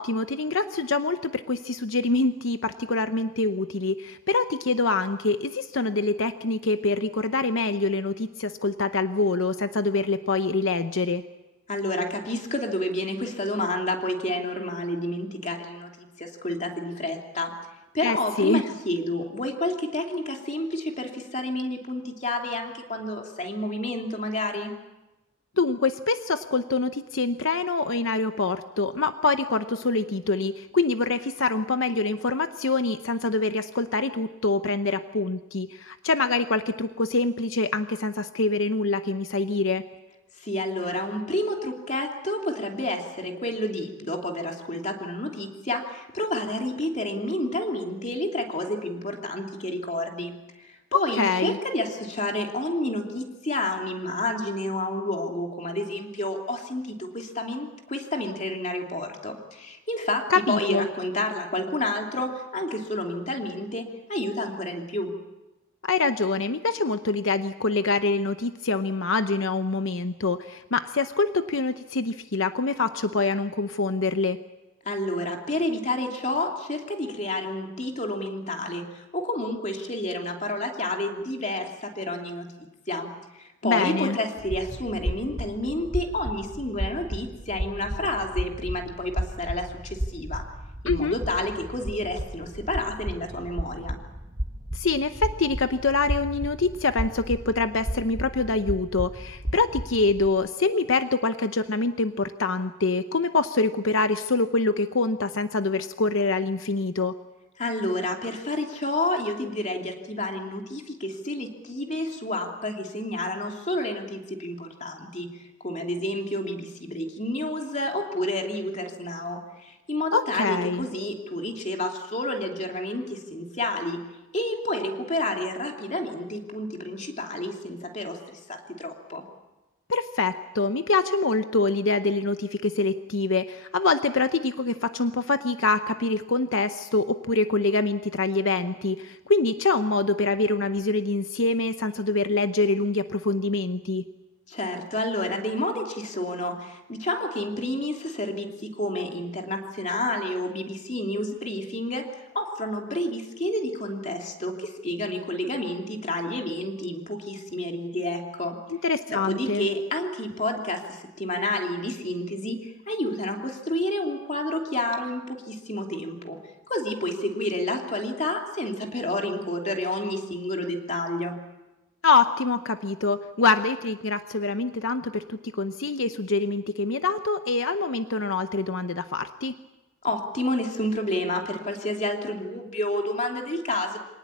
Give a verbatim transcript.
Ottimo, ti ringrazio già molto per questi suggerimenti particolarmente utili, però ti chiedo anche, esistono delle tecniche per ricordare meglio le notizie ascoltate al volo senza doverle poi rileggere? Allora, capisco da dove viene questa domanda, poiché è normale dimenticare le notizie ascoltate di fretta. Eh Però prima ti sì. chiedo, vuoi qualche tecnica semplice per fissare meglio i punti chiave anche quando sei in movimento, magari? Dunque, spesso ascolto notizie in treno o in aeroporto, ma poi ricordo solo i titoli, quindi vorrei fissare un po' meglio le informazioni senza dover riascoltare tutto o prendere appunti. C'è magari qualche trucco semplice anche senza scrivere nulla che mi sai dire? Sì, allora, un primo trucchetto potrebbe essere quello di, dopo aver ascoltato una notizia, provare a ripetere mentalmente le tre cose più importanti che ricordi. Ok. Poi cerca di associare ogni notizia a un'immagine o a un luogo, come ad esempio ho sentito questa, men- questa mentre ero in aeroporto. Infatti, poi Capito. raccontarla a qualcun altro, anche solo mentalmente, aiuta ancora di più. Hai ragione, mi piace molto l'idea di collegare le notizie a un'immagine o a un momento, ma se ascolto più notizie di fila, come faccio poi a non confonderle? Allora, per evitare ciò, cerca di creare un titolo mentale o comunque scegliere una parola chiave diversa per ogni notizia. Poi Bene. potresti riassumere mentalmente ogni singola notizia in una frase prima di poi passare alla successiva, in Mhm. modo tale che così restino separate nella tua memoria. Sì, in effetti ricapitolare ogni notizia penso che potrebbe essermi proprio d'aiuto, però ti chiedo, se mi perdo qualche aggiornamento importante, come posso recuperare solo quello che conta senza dover scorrere all'infinito? Allora, per fare ciò io ti direi di attivare notifiche selettive su app che segnalano solo le notizie più importanti, come ad esempio B B C Breaking News oppure Reuters Now, in modo Ok. tale che così tu riceva solo gli aggiornamenti essenziali e puoi recuperare rapidamente i punti principali senza però stressarti troppo. Perfetto, mi piace molto l'idea delle notifiche selettive. A volte però ti dico che faccio un po' fatica a capire il contesto oppure i collegamenti tra gli eventi, quindi c'è un modo per avere una visione d'insieme senza dover leggere lunghi approfondimenti. Certo, allora dei modi ci sono. Diciamo che in primis servizi come Internazionale o B B C News Briefing offrono brevi schede di contesto che spiegano i collegamenti tra gli eventi in pochissime righe, ecco. Interessante. Dopodiché anche i podcast settimanali di sintesi aiutano a costruire un quadro chiaro in pochissimo tempo, così puoi seguire l'attualità senza però rincorrere ogni singolo dettaglio. Ottimo, ho capito. Guarda, io ti ringrazio veramente tanto per tutti i consigli e i suggerimenti che mi hai dato e al momento non ho altre domande da farti. Ottimo, nessun problema. Per qualsiasi altro dubbio o domanda del caso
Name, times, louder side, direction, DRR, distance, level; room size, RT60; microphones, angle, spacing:
voice 1, 0.0-11.2 18.0-18.6 25.6-39.8 50.9-51.6 60.3-60.9 65.9-74.4 83.6-84.2 90.9-91.2 94.7-107.1 120.1-120.9 129.9-144.0 158.7-159.7 172.0-179.5, left 3 dB, 75° left, 10 dB, 0.8 m, -25 dB
voice 2, 11.7-17.5 17.9-24.7 40.4-65.1 74.8-82.5 82.9-90.4 90.8-94.0 107.6-124.0 124.3-129.2 144.5-158.6 159.1-166.4 166.7-171.3 180.0-184.0, left 1 dB, 35° left, 3 dB, 2.9 m, -30 dB
sound 1, 84.4-100.3, equal, 25° right, 1.3 m, -34 dB
26.0 x 19.0 x 8.5 m, 1.0 s
head